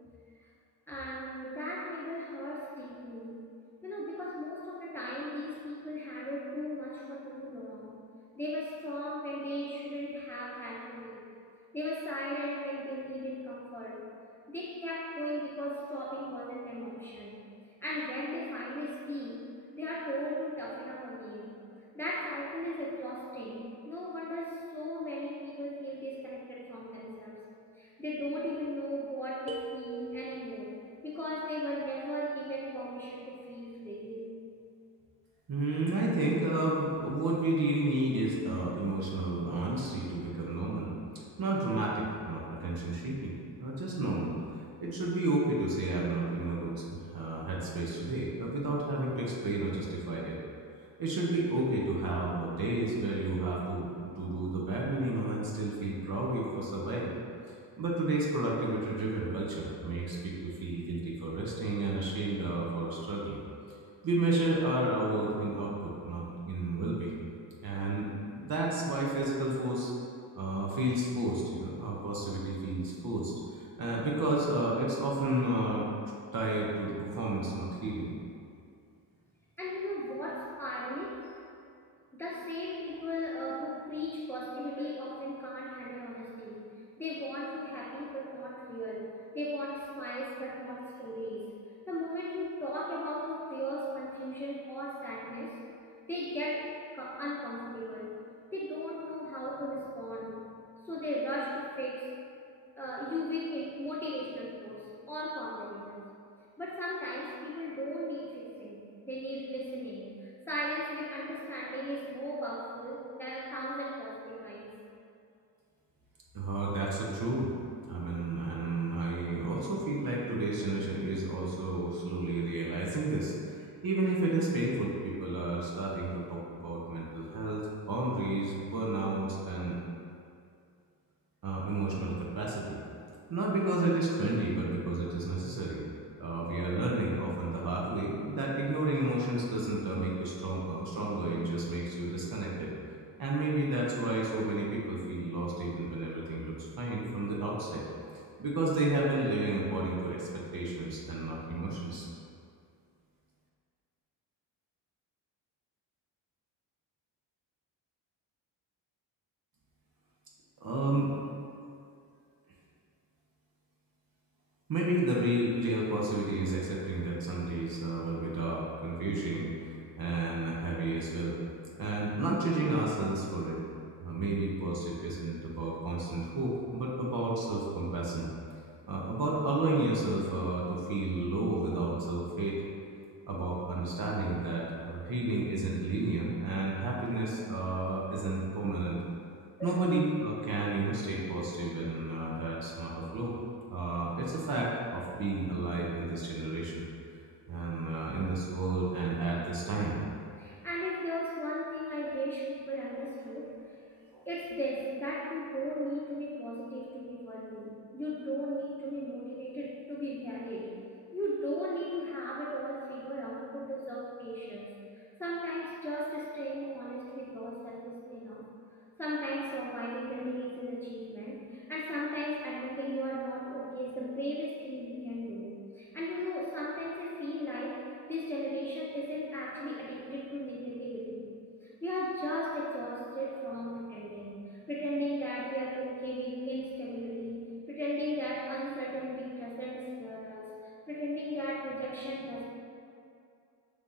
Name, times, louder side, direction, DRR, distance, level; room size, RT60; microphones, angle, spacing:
voice 1, 0.9-3.4 3.8-8.0 8.3-11.2 11.7-14.1 14.5-17.4 17.8-19.4 19.7-21.6 21.9-27.4 27.8-30.8 31.0-34.3 79.6-81.3 82.1-86.7 87.0-91.6 91.9-95.6 96.0-98.2 98.5-100.4 100.8-102.2 102.8-106.1 106.6-108.8 109.0-114.7 189.6-190.0 200.4-203.8 204.1-210.7 211.1-218.5 219.0-231.3 231.6-237.4 237.7-240.5 240.9-242.4, equal, 5° left, -6 dB, 0.9 m, -37 dB
sound 1, 29.5-30.7, right 4 dB, 15° right, 0.5 m, -41 dB
voice 2, 35.5-40.9 41.4-44.3 44.8-46.7 47.1-50.3 51.0-57.2 57.8-63.4 64.0-67.2 67.6-68.1 68.3-69.9 70.4-75.8 76.3-78.1 116.3-117.5 117.9-127.6 127.9-129.8 131.4-132.8 133.3-135.8 136.2-142.7 143.2-147.8 148.4-152.0 160.6-161.2 164.7-169.5 170.0-171.3 171.8-173.6 174.0-178.3 178.9-182.5 183.3-189.0 189.6-193.3 193.7-196.8 197.5-200.0, right 2 dB, 50° right, -3 dB, 0.9 m, -32 dB
4.8 x 3.4 x 2.7 m, 2.4 s
supercardioid pair, 55°, 46 cm